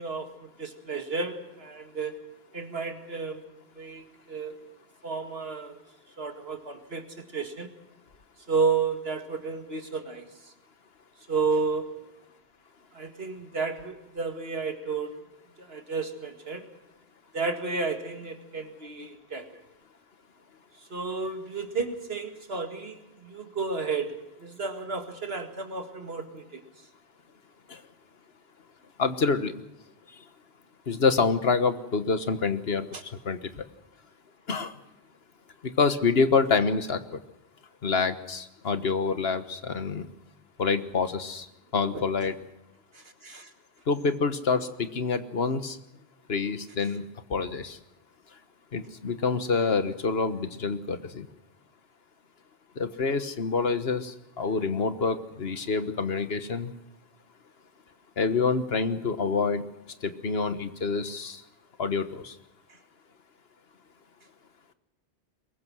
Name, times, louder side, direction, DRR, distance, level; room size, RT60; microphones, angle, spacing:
voice 1, 0.0-2.2 2.5-3.4 3.7-4.6 5.0-5.8 6.2-7.7 8.5-10.3 11.3-11.9 12.9-15.2 15.6-16.7 17.3-19.5 20.9-26.6 32.9-33.0 41.9-42.3 42.9-43.5, right 4 dB, 70° right, 6 dB, 2.3 m, -32 dB
voice 2, 29.0-29.5 30.9-32.9 33.2-33.4 34.5-34.7 35.6-37.0 37.8-40.1 40.6-41.5 41.7-42.3 43.9-45.8 46.3-47.0 47.3-47.8 48.7-51.3 52.8-56.7 58.2-59.6 60.0-61.4 61.8-62.3, left 4 dB, 75° left, 11 dB, 1.5 m, -27 dB
23.0 x 20.5 x 6.3 m, 0.93 s
omnidirectional pair, 1.0 m